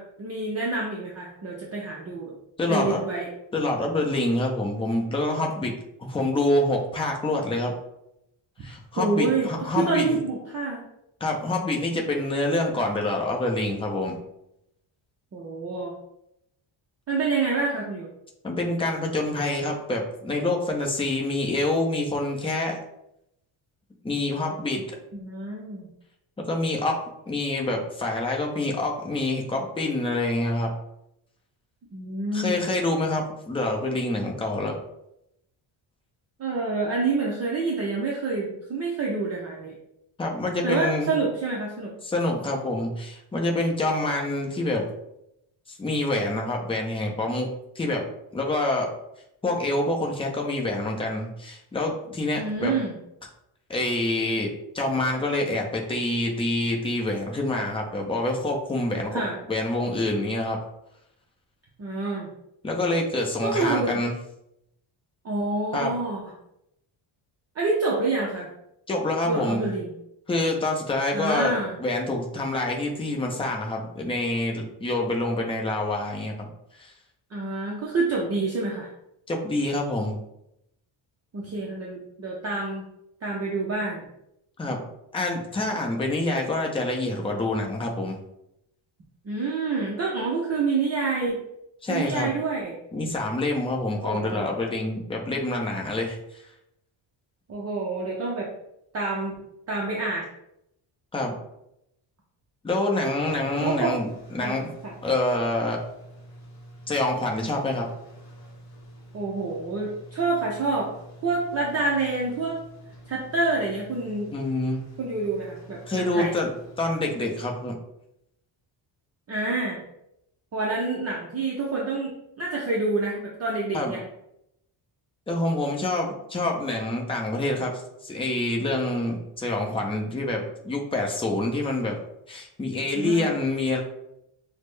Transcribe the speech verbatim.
มีแนะนำอีกไหมคะเดี๋ยวจะไปหาดูตลอดไว้ตลอดรถเบอร์ลิงครับผมผมแล้วก็ฮอบบิทผมดูหกภาครวดเลยครับฮอบบิทฮอบบิทครับฮอบบิทนี่จะเป็นเนื้อเรื่องก่อนตลอดรถเบอร์ลิงครับผมโอ้มันเป็นยังไงบ้างครับอยู่มันเป็นการผจญภัยครับแบบในโลกแฟนตาซีมีเอลฟ์มีคนแค่มีฮอบบิทแล้วก็มีออกมีแบบฝ่ายร้ายก็มีออกมีก๊อบบินอะไรเงี้ยครับเคยเคยดูไหมครับเดอะเป็นลิงหนังเก่าแล้วเอออันนี้เหมือนเคยได้ยินแต่ยังไม่เคยคือไม่เคยดูเลยค่ะนี่ครับมันจะเป็นสนุกใช่ไหมครับสนุกสนุกครับผมมันจะเป็นจอมมันที่แบบมีแหวนนะครับแหวนแห่งป้อมที่แบบแล้วก็พวกเอลพวกคนแคสก็มีแหวนเหมือนกันแล้วทีเนี้ยแบบไอ้จอมมารก็เลยแอบไปตีตีตีแหวนขึ้นมาครับแบบเอาไว้ควบคุมแหวนของแหวนวงอื่นนี้ครับแล้วก็เลยเกิดสงครามกันอ๋อครับอันนี้จบหรือยังครับจบแล้วครับผมคือตอนสุดท้ายก็แหวนถูกทำลายที่ที่มันสร้างนะครับในโยนไปลงไปในลาวาอย่างเงี้ยครับอ่าก็คือจบดีใช่ไหมคะจบดีครับผมโอเคเดี๋ยวเดี๋ยวตามตามไปดูบ้างครับอ่านถ้าอ่านเป็นนิยายก็จะละเอียดกว่าดูหนังครับผมอืมก็อ๋อก็คือมีนิยายใช่ครับด้วยมีสามเล่มครับผมของเดอะลอร์ดออฟเดอะริงแบบเล่มหนาๆเลยโอ้โหเดี๋ยวต้องแบบตามตามไปอ่านครับแล้วหนังหนังหนังหนังเอ่อสยองขวัญชอบไหมครับโอ้โหชอบค่ะชอบพวกรัดดาแลนพวกชัตเตอร์อะไรเงี้ยคุณคุณดูดูไหมครับแบบเคยดูแต่ตอนเด็กๆครับอ่าเพราะนั้นหนังที่ทุกคนต้องน่าจะเคยดูนะแบบตอนเด็กๆเนี่ยแต่ของผมชอบชอบหนังต่างประเทศครับไอเรื่องสยองขวัญที่แบบยุคแปดสิบที่มันแบบมีเอเลี่ยนมี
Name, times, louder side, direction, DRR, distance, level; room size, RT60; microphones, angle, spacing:
voice 1, 0.0-2.3 2.7-3.3 9.0-10.9 15.3-15.9 17.1-18.1 25.1-25.9 31.9-32.6 36.4-39.8 40.6-41.9 52.4-52.9 59.1-59.4 61.8-62.3 63.4-64.0 65.2-66.3 67.6-68.5 69.2-69.9 71.1-71.8 77.3-78.9 81.3-82.9 83.2-84.0 89.2-91.4 91.9-92.8 94.0-94.5 97.5-98.5 98.9-99.3 99.7-100.2 103.6-103.9 104.4-104.9 109.1-110.9 111.2-112.6 113.1-114.3 115.0-116.4 119.3-119.8 120.5-124.0 132.9-133.3, right 3 dB, 35° right, -3 dB, 0.6 m, -27 dB
voice 2, 2.6-3.0 3.5-5.7 6.0-7.7 8.6-10.2 11.2-14.2 18.4-22.8 24.0-24.8 26.5-30.7 32.3-34.7 40.2-41.1 42.0-44.9 45.7-48.1 48.3-48.9 49.4-52.7 53.7-59.2 59.5-60.6 62.6-64.1 65.7-65.9 68.9-69.7 70.3-76.5 76.8-76.9 79.3-80.2 84.6-84.8 85.1-88.2 91.8-92.3 92.9-96.5 101.1-101.3 102.6-104.7 105.0-105.8 106.9-107.9 114.3-114.8 115.9-117.7 123.7-123.9 125.3-132.0 132.3-133.8, left 2 dB, 10° left, 0 dB, 0.5 m, -26 dB
sound 1, 103.2-117.3, right 1 dB, 35° left, 1.0 m, -47 dB
6.3 x 2.1 x 3.2 m, 0.81 s
cardioid pair, 155°, 47 cm